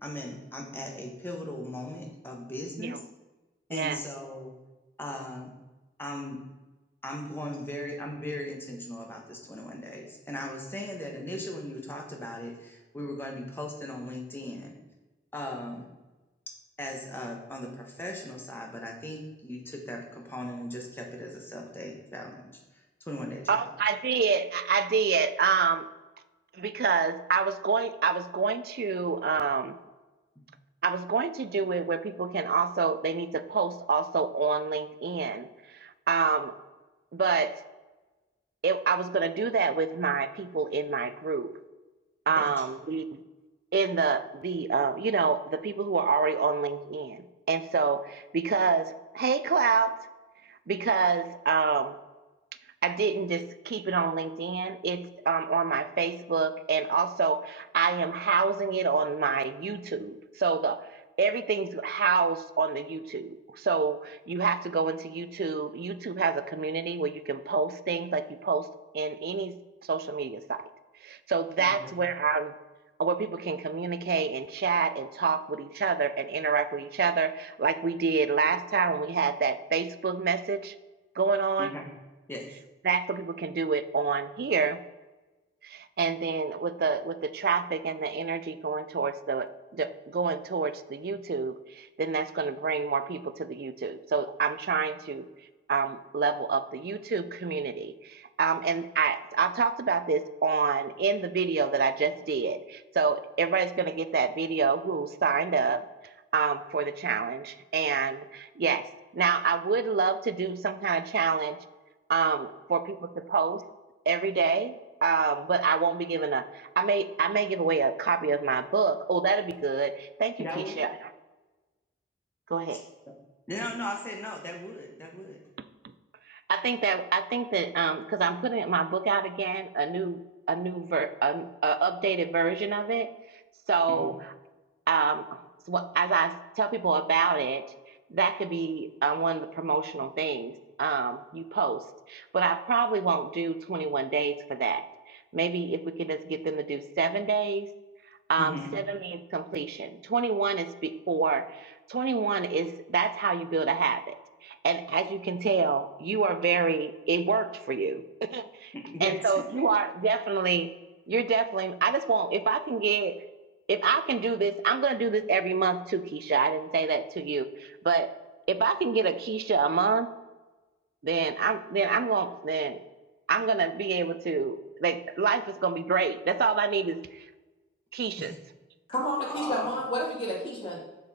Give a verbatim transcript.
I'm in I'm at a pivotal moment of You business, and yes. so, um, I'm I'm going very I'm very intentional about this twenty-one days, and I was saying that initially when you talked about it, we were gonna be posting on LinkedIn, um, as, uh, on the professional side, but I think you took that component and just kept it as a self-day challenge, twenty-one day Oh, challenge. I did. I I did. Um, because I was going I was going to um I was going to do it where people can also they need to post also on LinkedIn. Um, but it, I was going to do that with my people in my group. Gotcha. Um, the in the the um, you know, the people who are already on LinkedIn. And so because hey Clout, because um I didn't just keep it on LinkedIn. It's um, on my Facebook, and also I am housing it on my YouTube. So the everything's housed on the YouTube. So you have to go into YouTube. YouTube has a community where you can post things like you post in any social media site. So that's Mhm. where I'm where people can communicate and chat and talk with each other and interact with each other like we did last time when we had that Facebook message going on. Okay. Yes. That's so people can do it on here, and then with the with the traffic and the energy going towards the, the going towards the YouTube, then that's going to bring more people to the YouTube. So I'm trying to um, level up the YouTube community, um, and I I talked about this on in the video that I just did. So everybody's going to get that video who signed up um, for the challenge, and yes, now I would love to do some kind of challenge um, for people to post every day, um, but I won't be giving a. I may I may give away a copy of my book. Oh, that'd be good. Thank you, That Keisha. would. Go ahead. No, no, I said no, that would. That would. I think that I think that um because I'm putting my book out again, a new a new ver a, a updated version of it. So Mhm. um so what- as I tell people about it, that could be uh, one of the promotional things um you post. But I probably won't do twenty-one days for that. Maybe if we could just get them to do seven days. Um, Mhm. seven means completion. twenty-one is before. twenty-one is that's how you build a habit. And as you can tell, you are very, it worked for you. And Yes. so you are definitely, you're definitely, I just want, if I can get, if I can do this, I'm going to do this every month too, Keisha. I didn't say that to you, but if I can get a Keisha a month, then I'm, then I'm going, then I'm going to be able to, like, life is going to be great. That's all I need is Keishas. Come on, Akeisha, a month. What if you get Akeisha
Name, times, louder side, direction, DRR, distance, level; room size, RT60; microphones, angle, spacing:
voice 1, 0.0-3.0 3.7-4.5 5.0-5.5 6.0-6.4 7.0-14.7 15.3-15.9 16.8-22.4 23.0-23.6 42.3-42.7 71.6-71.9 81.6-81.9 82.3-82.5 120.4-120.9 123.5-125.4 133.9-134.0 148.4-148.7 158.7-159.3 178.2-178.4 179.2-179.7, left 1 dB, 10° left, 1 dB, 1.2 m, -38 dB
voice 2, 23.5-25.9 26.5-29.8 30.8-35.5 35.8-36.5 37.1-37.6 38.6-41.5 42.3-43.0 43.7-50.1 50.7-52.0 52.8-60.9 61.2-68.7 68.9-69.5 69.9-70.6 71.0-72.5 73.0-80.7 81.2-81.7 82.8-84.8 85.6-89.5 89.7-95.3 95.7-105.8 106.3-108.9 109.1-111.6 112.1-113.6 114.1-114.8 115.0-120.9 122.5-122.8 126.3-130.2 130.5-133.1 133.7-134.1 134.9-135.4 135.7-137.7 138.1-147.7 148.3-154.2 154.4-158.7 159.0-160.7 161.1-163.2 163.7-168.2 168.5-170.1 171.0-172.8 173.3-177.2 177.9-178.3, right 5 dB, 55° right, 13 dB, 0.4 m, -27 dB
voice 3, 178.9-180.8, equal, 30° left, -4 dB, 2.3 m, -30 dB
6.9 x 6.6 x 4.2 m, 1.2 s
head